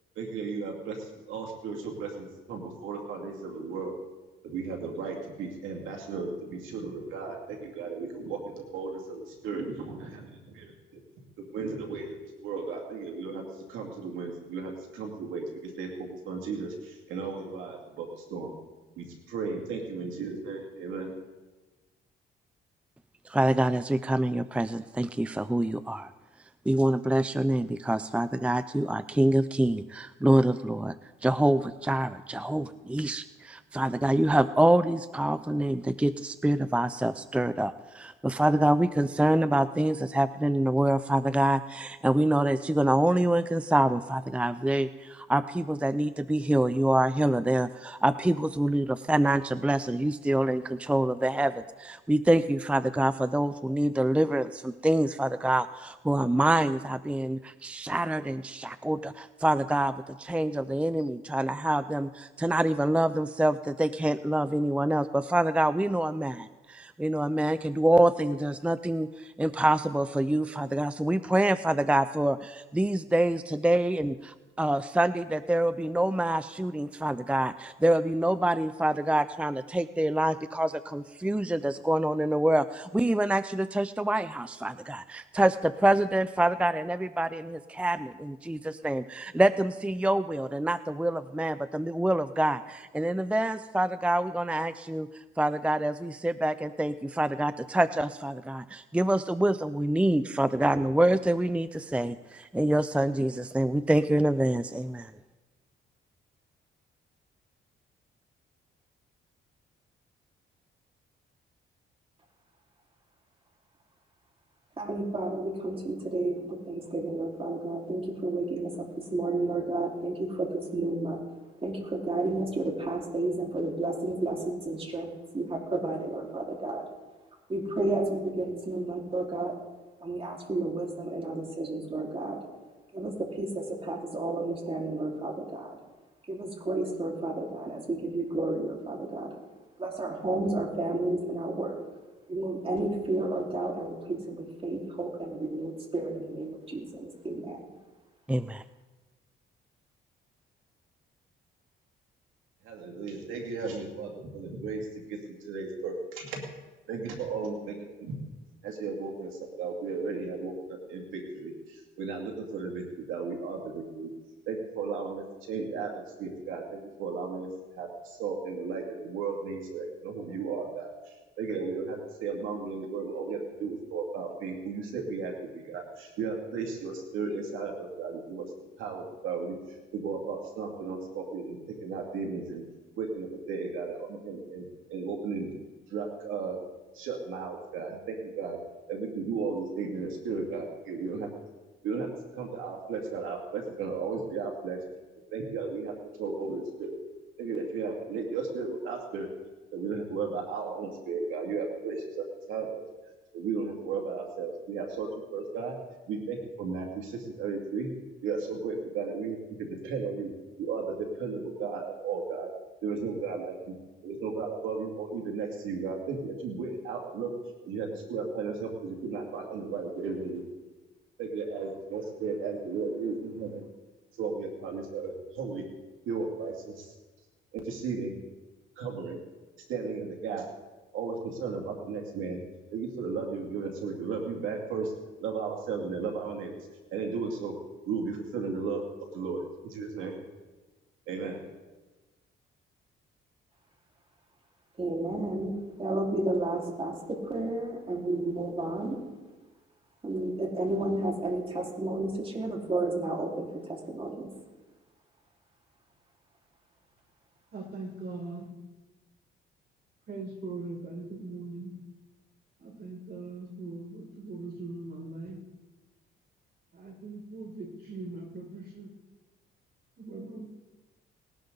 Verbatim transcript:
basically you have blessed, all spiritual blessings from before the foundation of the world, that we have the right to be ambassadors, to be children of God. Thank you, God, that we can walk in the boldness of the Spirit. The winds and the waves of this world, God, thank you. We don't have to succumb to the winds. We don't have to succumb to the waves. We can stay focused on Jesus and always rise above the storm. We pray. Thank you in Jesus' name. Amen. Father God, as we come in your presence, thank you for who you are. We want to bless your name because, Father God, you are King of kings, Lord of lords, Jehovah Jireh, Jehovah Nissi. Father God, you have all these powerful names that get the spirit of ourselves stirred up. But, Father God, we're concerned about things that's happening in the world, Father God, and we know that you're going to only reconcile them, Father God. They are people that need to be healed. You are a healer. There are people who need a financial blessing. You still in control of the heavens. We thank you, Father God, for those who need deliverance from things, Father God, who our minds are being shattered and shackled, Father God, with the change of the enemy, trying to have them to not even love themselves, that they can't love anyone else. But, Father God, we know a man. We know a man can do all things. There's nothing impossible for you, Father God. So we praying, Father God, for these days today and Uh, Sunday, that there will be no mass shootings, Father God. There will be nobody, Father God, trying to take their life because of confusion that's going on in the world. We even ask you to touch the White House, Father God. Touch the president, Father God, and everybody in his cabinet in Jesus' name. Let them see your will and not the will of man, but the will of God. And in advance, Father God, we're going to ask you, Father God, as we sit back and thank you, Father God, to touch us, Father God. Give us the wisdom we need, Father God, and the words that we need to say. In your Son, Jesus' name, we thank you in advance. Amen. Heavenly Father, we come to you today with thanksgiving, Lord Father God. Thank you for waking us up this morning, Lord God. Thank you for this new month. Thank you for guiding us through the past days and for the blessings, lessons, and strengths you have provided, Lord Father God. We pray as we begin this new month, Lord God, and we ask for your wisdom in our decisions, Lord God. Give us the peace that surpasses all understanding, Lord Father God. Give us grace, Lord Father God, as we give you glory, Lord Father God. Bless our homes, our families, and our work. Remove any fear or doubt and replace it with faith, hope, and a renewed spirit in the name of Jesus. Amen. Amen. Hallelujah. Thank you, Heavenly Father, for the grace to get through today's purpose. Thank you for all making, as you have woken us up, God, we already have woken up in victory. We're not looking for the victory, God, we are the victory. Thank you for allowing us to change atmospheres, God. Thank you for allowing us to have the salt and the light that the world needs so that know who you are, God. Thank you, we don't have to say a mumbling word. All we have to do is go about being who you said we have to be, God. You have placed your spirit inside of us, God. You give us the power, authority to go about stomping on scorpions and taking out demons and waking up the dead, God, and, and, and opening drop, uh, shut mouths, God. Thank you, God, that we can do all these things in the spirit, God. We don't have to, we don't have to succumb to our flesh, God. Our flesh is going to always be our flesh. Thank you, God, we have control over the spirit. Thank you that you have knit your spirit with our spirit, that we don't have to worry about our own spirit, God. You have placed yourself inside of us, so we don't have to worry about ourselves. We have sought you first, God. We thank you for Matthew six and thirty-three. We are so grateful, God, that we, we can depend on you. You are the dependable God of all, God. There is no God like you. There is no God above you or even next to you, God. Thank you that you went out, look, you had to screw up by yourself because you could not find anybody greater than you. Thank you that as yesterday, as the Lord is in heaven, so we have promised earth, holy, pure, righteous, interceding, covering, standing in the gap, always concerned about the next man. Thank you for the love you've given us so we can love you back first, love ourselves, and then love our neighbors. And in doing so, we will be fulfilling the love of the Lord. In Jesus' name, amen. Amen. That will be the last basket prayer, and we move on. Um, if anyone has any testimonies to share, the floor is now open for testimonies. I thank God. Praise for everybody. Good morning. I thank God for what the Lord is doing in my life. I thank for victory in my profession.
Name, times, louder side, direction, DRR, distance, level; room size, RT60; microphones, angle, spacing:
voice 1, 0.2-3.9 4.4-11.0 11.4-18.5 19.0-21.1 152.6-156.4 156.9-158.2 158.6-164.1 164.5-178.5 178.8-182.6 183.0-184.6 184.9-185.5 185.9-186.6 186.9-188.6 188.9-191.3 191.8-194.8 195.3-197.0 197.4-199.3 199.7-202.8 203.3-205.8 206.1-207.9 208.2-210.3 210.6-212.5 212.8-213.8 214.0-217.3 217.6-220.4 221.2-223.6 224.2-225.6 226.1-226.9 227.5-228.1 228.8-229.2 229.7-230.4 230.9-232.4 232.7-234.9 235.2-237.5 237.9-238.8 239.1-240.2 241.1-241.4, right 4 dB, 90° right, 1 dB, 2.4 m, -35 dB
voice 2, 23.2-26.1 26.7-31.0 31.2-105.1 148.3-148.6, right 1 dB, 5° right, 13 dB, 0.5 m, -26 dB
voice 3, 114.8-121.2 121.6-125.1 125.3-126.8 127.5-129.5 130.0-132.4 132.9-135.8 136.3-139.4 139.8-141.7 142.3-147.6 244.8-249.0 250.0-254.3, right 2 dB, 30° right, -1 dB, 4.4 m, -32 dB
voice 4, 257.5-258.5 260.1-261.7 262.6-265.4 266.7-268.9 270.0-270.5, right 3 dB, 55° right, -1 dB, 6.3 m, -40 dB
19.5 x 18.5 x 4.0 m, 1.2 s
cardioid pair, 90°, 20 cm